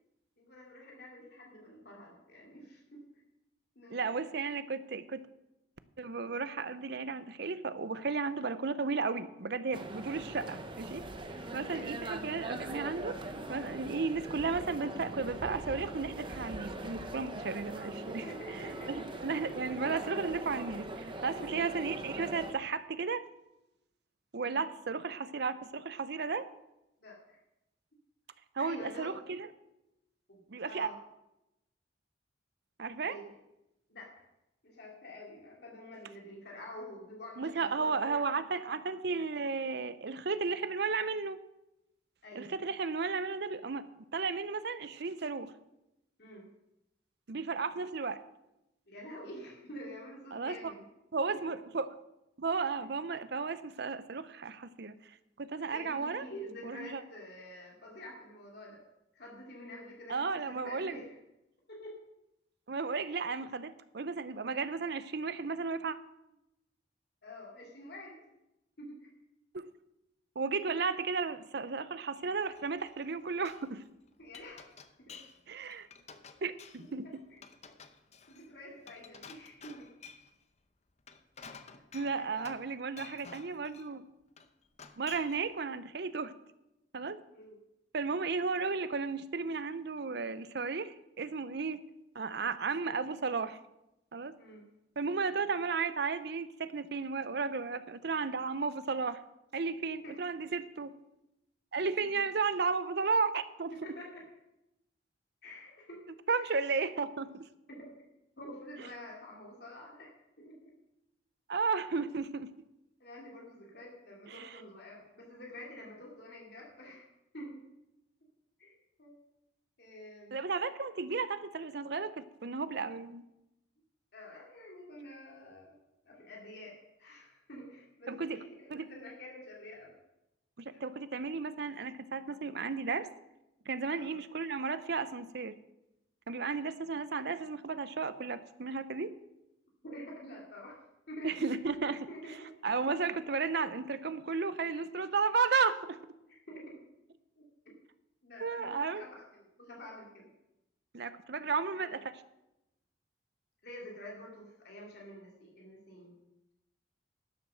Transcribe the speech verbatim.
كنا بنروح اللعبة دي لحد ما نفرهد يعني. لا نفضل. بصي انا كنت كنت بروح اقضي العيد عند خالي ف... وخالي عنده بلكونه طويله قوي بجد، هي بطول الشقه ماشي. مثلا ايه تحكي كده نبقى جنبي عنده، مثلا ايه الناس كلها مثلا بتفرق كنا بنفرقع صواريخ ونحتفل على الناس، كنا متشردة معلش. لا يعني بنفرقع صاروخ ونرفع على الناس. خلاص بتلاقي مثلا ايه تلاقيني مثلا اتسحبت كده وولعت الصاروخ الحصيره، عارفه الصاروخ الحصيره ده؟ لا. هو ايوه بيبقى اللي هو. صاروخ كده بيبقى فيه، اه. عارفاه؟ ايه ده؟ لا، مش عارفة قوي، انا عارفة ان هما اللي بيفرقعوا وبيبقوا عاملين بصي هو شكل هو هو الصواريخ. عارفه عارفه انت الخيط اللي احنا بنولع منه، ايوه. الخيط اللي احنا بنولع منه ده بيبقى م- طالع منه مثلا عشرين صاروخ امم. بيفرقعوا في نفس الوقت. يا لهوي. ده بيعملوا صوت خلاص ف- جامد. فهو اسمه ف- فهو آه، فهم فهو اسمه ص- صاروخ حصيرة. كنت مثلا ارجع ورا ليكي واروح مشغل. ذكريات آه، فظيعة في الموضوع ده. خضتي مني قبل كده اه كنت لما بقول خايفة. لك، ما بقول لك لا انا خدت بقول لك مثلا يبقى مجال مثلا عشرين واحد مثلا واقف ع- اه، عشرين واحد. وجيت ولعت كده الص- صاروخ الحصيرة ده ورحت رميت تحت رجليهم كلهم. يا لهوي. ذكريات سعيدة دي. لا هقول لك برضه حاجة تانية برضه. مرة هناك وانا عند خالي تهت. خلاص. مم. فالمهم ايه، هو الراجل اللي كنا بنشتري من عنده آه، الصواريخ اسمه ايه ع- ع- عم ابو صلاح. خلاص. مم. فالمهم انا طلعت عماله اعيط عيط، بيقول لي انت ساكنه فين؟ وراجل واقف. قلت له عند عم ابو صلاح. قال لي فين؟ قلت له عند سته. قال لي فين يعني؟ قلت له عند عم ابو صلاح. ما تفهمش ولا ايه؟ هو المفروض ان هو يعرف عم ابو صلاح ده. اه. انا عندي برضو ذكريات لما تهت وانا صغيرة، بس ذكرياتي لما تهت وانا كبيرة اكتر. لا بس على فكره وانت كبيره هتعرفي تتصرفي، بس انا صغيره كنت كنا هبل قوي. آه، يعني كنا في الأبرياء. بس طب كنت دي كنت كنا بنحكيها مش أبرياء أوي. مش- طب كنت تعملي مثلا، انا كان ساعات مثلا يبقى عندي درس. كان زمان ايه اه. مش كل العمارات فيها اسانسير. كان بيبقى عندي درس مثلا الناس عندها درس لازم اخبط على الشقق كلها، بتعملي الحركه دي؟ لا طبعا. او مثلا كنت برن على الانتركم كله وخلي الناس ترد على بعضها. لا، انا كنت عارف؟ بخاف اعمل بخاف اعمل كده. لا كنت بجري عمري ما اتقفشت. ليا ذكريات برضو في ايام شم النسي... النسيم.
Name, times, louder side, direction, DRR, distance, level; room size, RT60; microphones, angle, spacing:
voice 1, 0.4-3.2 3.8-4.1 11.3-11.9 18.2-19.2 19.5-20.2 24.4-24.6 27.0-27.4 28.6-29.1 30.3-30.4 30.7-31.0 33.0-33.4 33.9-34.2 34.6-38.2 42.2-42.6 46.2-46.5 48.9-50.8 55.7-58.8 59.1-60.4 60.6-61.1 61.7-61.9 63.0-63.1 67.2-68.2 68.8-69.1 74.2-74.7 75.1-75.2 77.3-77.4 78.3-79.9 81.7-82.6 87.3-87.6 94.4-94.6 100.0-100.2 102.0-102.2 103.7-104.3 105.4-106.0 106.4-106.6 107.7-107.9 108.4-110.7 113.0-117.1 117.3-117.6 118.6-118.7 119.0-119.1 119.8-120.4 124.1-125.8 126.0-129.9 130.7-130.8 133.9-134.1 139.8-140.8 141.1-141.6 142.1-142.5 146.3-146.8 147.4-147.5 148.2-150.3 151.7-152.0 153.6-156.1, left 1 dB, 65° left, -2 dB, 2.7 m, -48 dB
voice 2, 3.9-5.2 6.0-11.0 11.5-13.2 13.5-18.2 19.2-23.2 24.3-26.5 28.6-29.5 30.5-30.9 32.8-33.2 37.4-41.4 42.4-45.5 47.3-48.2 50.3-50.7 51.1-52.0 52.4-55.0 55.4-56.2 56.6-57.0 60.1-61.0 62.7-66.0 69.5-69.7 70.4-73.8 75.5-75.9 76.4-77.1 81.9-84.1 85.0-86.3 86.9-87.2 87.9-91.8 92.1-93.6 94.1-94.3 95.0-99.2 99.5-100.9 101.7-103.7 106.3-107.5 111.5-112.5 114.3-114.6 120.3-123.2 128.1-128.4 128.7-128.9 130.6-133.1 133.7-135.6 136.3-139.1 141.2-142.1 142.6-146.0 148.4-149.0 150.9-152.0, right 4 dB, 65° right, 14 dB, 0.7 m, -34 dB
sound 1, 9.7-22.5, right 2 dB, 30° right, 0.9 m, -42 dB
Glass, 72.2-73.1 73.3-73.7 74.1-75.4 75.7-77.0 77.4-80.3 80.9-82.7 83.0-83.9 84.4-85.5, left 5 dB, 40° left, 0.8 m, -52 dB
11.5 x 7.4 x 6.3 m, 0.90 s
head